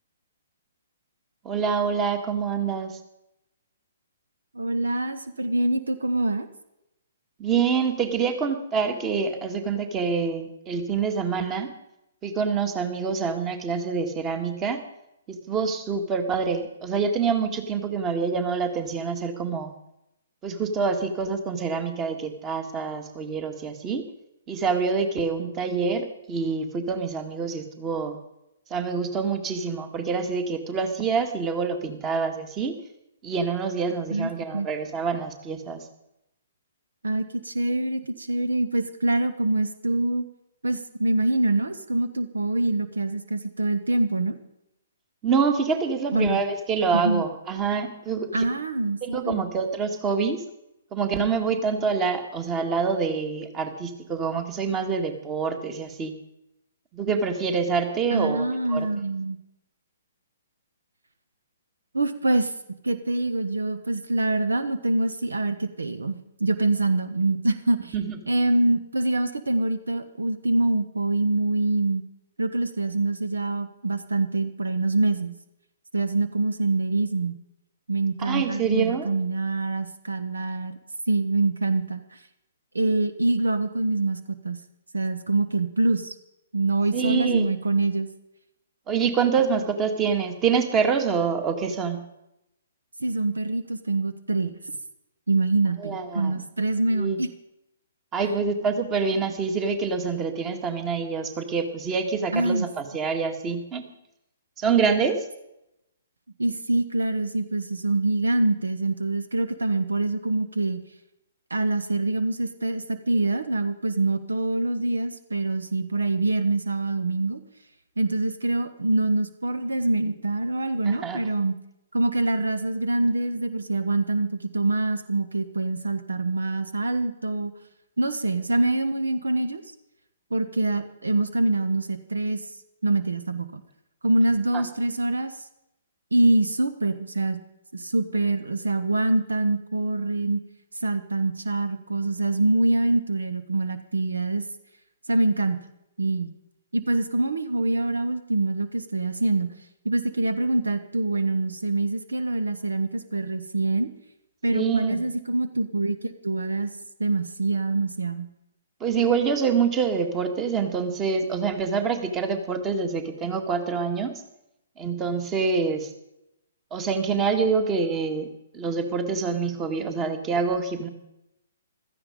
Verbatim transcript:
Hola, hola, ¿cómo andas? Hola, súper bien. ¿Y tú cómo vas? Bien, te quería contar que haz de cuenta que el fin de semana fui con unos amigos a una clase de cerámica y estuvo súper padre. O sea, ya tenía mucho tiempo que me había llamado la atención hacer como, pues justo así cosas con cerámica, de que tazas, joyeros y así. Y se abrió de que un taller y fui con mis amigos y estuvo, o sea, me gustó muchísimo porque era así de que tú lo hacías y luego lo pintabas y así. Y en unos días nos Ay, dijeron que nos sí. regresaban las piezas. Ay, qué chévere, qué chévere. Y pues claro, como es tu, pues me imagino, ¿no? Es como tu hobby, lo que haces casi todo el tiempo, ¿no? No, fíjate que es la primera Bueno, vez que lo ujú. hago. Ajá. Ah, Tengo como que otros hobbies, como que no me voy tanto a la, o sea, al lado de artístico, como que soy más de deportes y así. ¿Tú qué prefieres, arte o deportes? ah. Uf, pues, ¿qué te digo yo? Pues la verdad no tengo así, a ver, ¿qué te digo? Yo pensando, mm, em, pues digamos que tengo ahorita último un hobby muy, creo que lo estoy haciendo hace ya bastante, por ahí unos meses. Estoy haciendo como senderismo. Me Ah, ¿en encanta como ir a serio? caminar, a escalar, sí, me encanta. Eh, y lo hago con mis mascotas, o sea, es como que el plus. No voy sola, sino voy Sí. con ellos. Oye, ¿y cuántas mascotas tienes? ¿Tienes perros o, o qué son? Si son perritos, tengo tres. Imagínate, con ¡Hala! los tres me voy. Sí. Ay, pues está súper bien así, sirve que los entretienes también a ellos, porque pues sí hay que sacarlos Ay, a pasear y así. ¿Son grandes? y sí, claro, sí, pues sí son gigantes. Entonces creo que también por eso como que al hacer, digamos, este, esta actividad, la hago pues no todos los días, pero sí por ahí viernes, sábado, domingo. Entonces creo, no nos por desmeritar o algo, ¿no? Pero como que las razas grandes de por sí aguantan un poquito más, como que pueden saltar más alto, no sé, o sea, me ha ido muy bien con ellos porque ah, hemos caminado, no sé, tres, no mentiras tampoco, como unas dos, tres horas y súper, o sea, súper, o sea, aguantan, corren, saltan charcos, o sea, es muy aventurero, como la actividad es, o sea, me encanta. Y, y pues es como mi hobby ahora último, es lo que estoy haciendo. Y pues te quería preguntar tú, bueno, no sé, me dices que lo de las cerámicas pues recién, pero ¿cuál es Sí. así como tu hobby que tú hagas demasiado, demasiado? Pues igual yo soy mucho de deportes, entonces, o sea, empecé a practicar deportes desde que tengo cuatro años. Entonces, o sea, en general yo digo que los deportes son mi hobby, o sea, de que hago gimnasia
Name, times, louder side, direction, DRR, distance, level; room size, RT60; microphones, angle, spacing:
voice 1, 1.5-3.0 7.4-11.7 12.2-14.8 15.3-19.7 20.4-24.0 24.5-28.2 28.7-32.8 33.2-35.8 45.2-48.3 49.0-50.4 50.9-56.1 56.9-58.9 67.9-68.2 78.2-79.1 86.9-87.5 88.9-92.0 95.8-96.4 96.9-97.2 98.1-103.9 104.6-105.3 120.9-121.2 134.5-134.6 154.5-155.0 158.8-164.1 164.8-165.9 166.7-168.3 168.5-170.9, right 5 dB, 20° right, 8 dB, 1.9 m, -26 dB
voice 2, 4.5-6.5 34.1-34.7 37.0-40.3 40.6-44.4 46.1-46.4 46.9-47.2 48.3-49.4 58.1-59.4 61.9-62.5 62.8-68.0 68.3-72.0 72.4-75.3 75.9-77.4 77.9-80.7 81.1-82.2 82.7-84.6 84.9-86.1 86.5-88.1 93.0-94.5 95.3-97.3 102.3-102.7 106.4-110.8 111.5-117.4 118.0-121.6 121.9-127.5 128.0-129.6 130.3-132.4 132.8-133.6 134.0-135.4 136.1-137.4 137.7-140.4 140.8-144.4 145.1-145.6 146.0-146.3 146.7-149.5 149.8-153.9 154.4-156.7 157.0-158.3, right 2 dB, 75° right, 11 dB, 1.1 m, -25 dB
16.0 x 13.5 x 5.2 m, 0.85 s
figure-of-eight pair, 125°, 0 cm